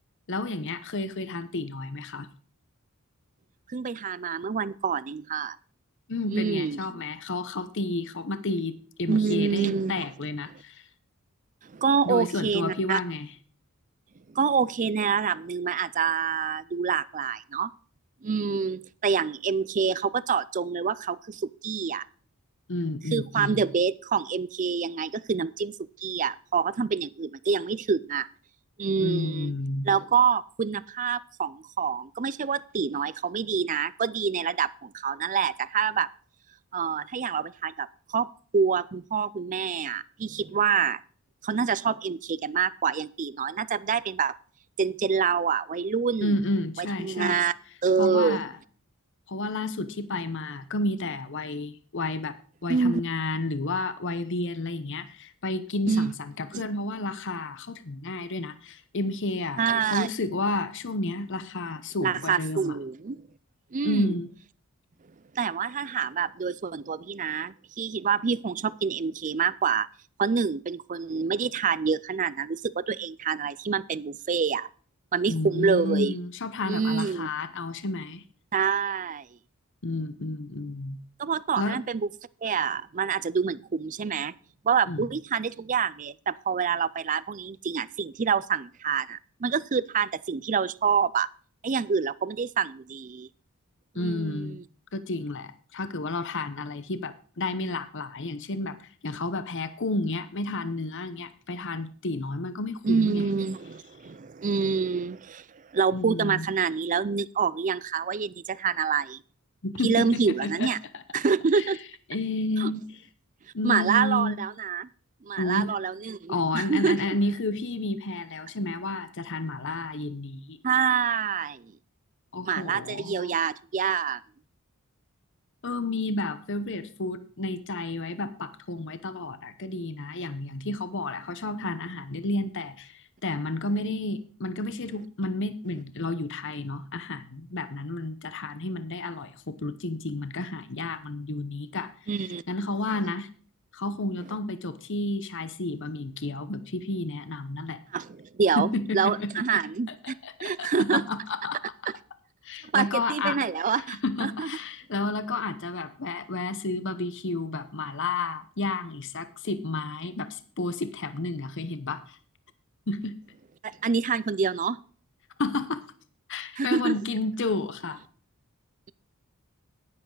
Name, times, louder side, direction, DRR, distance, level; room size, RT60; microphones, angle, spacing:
voice 1, 0.3-2.3 6.1-10.8 12.0-13.3 22.7-23.6 29.0-29.9 46.2-47.4 48.0-48.5 49.3-52.4 52.6-59.6 59.9-62.8 63.8-64.3 75.3-78.2 79.8-81.0 81.6-81.8 84.9-85.1 93.9-94.6 94.9-103.2 105.9-106.5 109.6-111.0 111.5-111.7 112.1-113.0 113.5-114.4 115.4-115.7 116.3-120.6 122.3-123.4 125.6-141.9 142.5-143.3 143.7-147.8 148.6-149.6 150.0-151.6 152.4-153.4 153.8-162.2 162.9-163.2 165.4-165.8 166.3-168.0, left 2 dB, 55° left, 13 dB, 0.9 m, -31 dB
voice 2, 3.7-5.6 6.3-7.0 9.1-10.0 11.6-13.0 14.3-17.7 18.2-22.0 23.1-25.7 26.0-28.3 28.8-29.5 29.9-36.1 36.7-37.9 38.1-38.3 38.5-41.0 41.4-44.4 44.8-46.3 46.8-47.5 47.8-48.4 52.7-53.0 55.9-56.1 56.5-56.6 59.6-60.1 62.0-63.2 63.7-64.1 65.4-69.9 70.2-74.7 75.1-76.1 76.7-77.3 78.5-79.3 81.2-82.1 82.4-84.3 84.6-91.3 91.6-93.3 94.0-94.6 102.8-105.4 105.7-109.2 109.8-110.8 111.1-111.8 112.6-112.7 113.6-114.9 115.2-117.0 120.6-121.6 122.5-124.2 142.1-142.4 147.9-148.7 148.9-150.1 150.4-151.0 152.6-154.5 163.6-164.8 166.6-167.0, right 6 dB, 35° right, 20 dB, 0.4 m, -26 dB
11.0 x 10.5 x 3.9 m, 0.43 s
head